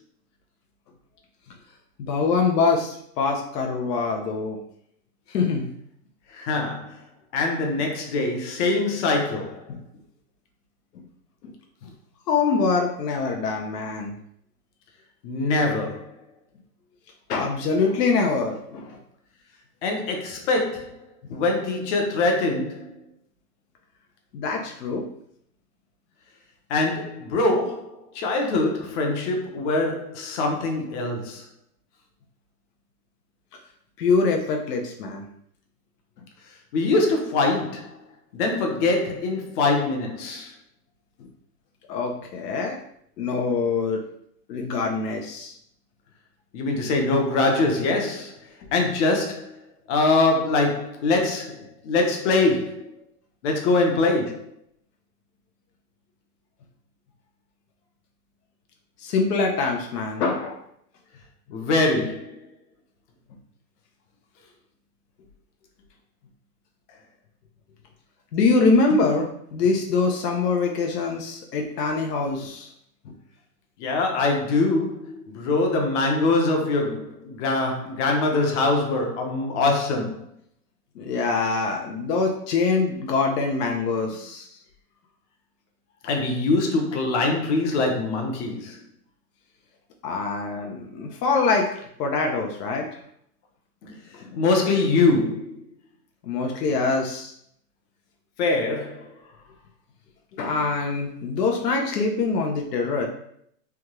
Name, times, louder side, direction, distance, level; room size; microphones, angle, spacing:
voice 1, 2.0-4.6 5.3-5.7 10.9-11.0 12.3-14.1 17.3-19.0 21.3-21.4 24.3-25.0 34.0-35.2 41.9-42.8 43.2-44.0 44.5-45.5 59.0-60.6 68.3-69.3 69.5-72.7 73.0-73.1 81.0-84.5 90.0-91.7 92.0-92.9 94.2-94.3 96.2-97.3 100.3-103.1, left 4 dB, 75° left, 0.8 m, -24 dB
voice 2, 6.3-7.0 7.3-9.6 15.2-16.1 19.8-21.0 21.3-22.9 26.7-31.4 36.7-37.9 38.3-40.5 46.5-48.3 48.7-49.5 49.9-52.9 53.4-54.5 61.5-62.4 68.9-69.0 73.8-80.2 86.0-88.7 93.8-94.0 94.3-95.6 98.4-99.0, left 3 dB, 45° left, 0.8 m, -23 dB
3.5 x 2.3 x 3.0 m
hypercardioid pair, 135°, 49 cm